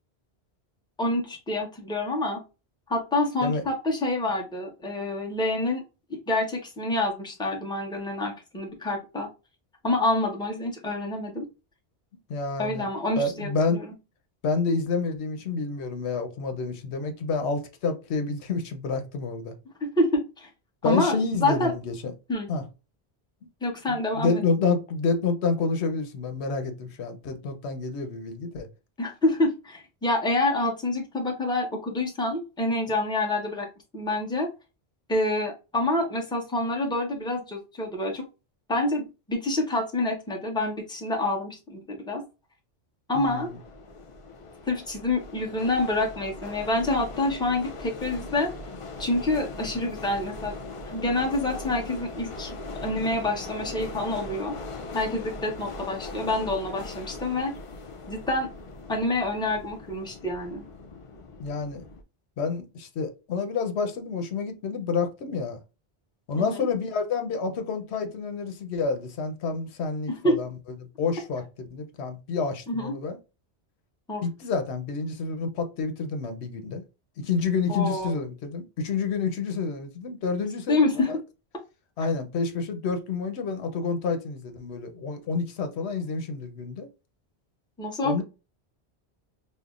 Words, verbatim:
on üç diye hatırlıyorum ama hatta son Evet. kitapta şey vardı. E, L'nin gerçek ismini yazmışlardı manganın en arkasında bir kartta. Ama almadım. O yüzden hiç öğrenemedim. Öyle Yani ama on üç diye ben ben hatırlıyorum. ben de izlemediğim için bilmiyorum veya okumadığım için. Demek ki ben altı kitap diye bildiğim için bıraktım orada. Ben Ama şeyi izledim zaten geçen. hı, Ha, yok sen devam Death et. Note'dan, Death Note'dan konuşabilirsin. Ben merak ettim şu an. Death Note'dan geliyor bir bilgi de. Ya eğer altıncı kitaba kadar okuduysan en heyecanlı yerlerde bırakmışsın bence. Ee, ama mesela sonlara doğru da biraz cozutuyordu böyle çok. Bence bitişi tatmin etmedi. Ben bitişinde ağlamıştım bir de biraz. Ama Hmm. sırf çizim yüzünden bırakma izlemeyi. Bence hatta şu an git tekrar izle. Çünkü aşırı güzel mesela. Genelde zaten herkesin ilk animeye başlama şeyi falan oluyor. Herkes ilk Death Note'la başlıyor. Ben de onunla başlamıştım ve cidden anime önyargımı kırmıştı yani. Yani ben işte ona biraz başladım. Hoşuma gitmedi. Bıraktım ya. Hı Ondan hı. sonra bir yerden bir Attack on Titan önerisi geldi. Sen tam senlik falan böyle boş vaktimde bir tane bir Hı açtım hı. onu ben. Of. Bitti zaten. Birinci sezonu pat diye bitirdim ben bir günde. İkinci gün ikinci Oo. sezonu bitirdim. Üçüncü gün üçüncü sezonu bitirdim. Dördüncü Ciddi sezonda da misin? aynen peş peşe dört gün boyunca ben Attack on Titan izledim böyle. on- 12 saat falan izlemişimdir günde. Nasıl? Onu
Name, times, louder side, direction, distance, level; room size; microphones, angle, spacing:
voice 1, 1.0-2.4 2.9-5.8 6.1-9.3 9.8-11.5 12.6-13.8 19.8-20.5 20.8-21.7 22.3-22.5 23.6-24.4 29.0-33.7 33.9-34.5 35.1-38.2 38.7-42.2 43.1-43.5 44.7-48.5 49.0-50.5 50.9-52.5 52.8-54.6 54.9-57.5 58.1-58.5 58.9-60.6 66.4-66.7 70.1-70.4 72.7-72.9 74.1-74.2 77.7-78.1 80.7-81.1 82.0-82.1 87.8-88.2, left 2 dB, 5° left, 0.7 m, -27 dB
voice 2, 12.3-12.9 13.2-13.8 14.4-19.5 20.8-22.1 22.5-22.6 23.9-28.7 43.1-43.5 61.4-61.8 62.4-65.6 66.3-70.5 71.0-73.2 74.2-76.8 77.2-81.2 82.0-86.9 88.0-88.2, left 4 dB, 85° left, 1.0 m, -29 dB
sound 1, 43.2-62.0, left 2 dB, 45° left, 0.4 m, -40 dB
5.5 x 2.1 x 2.4 m
omnidirectional pair, 1.1 m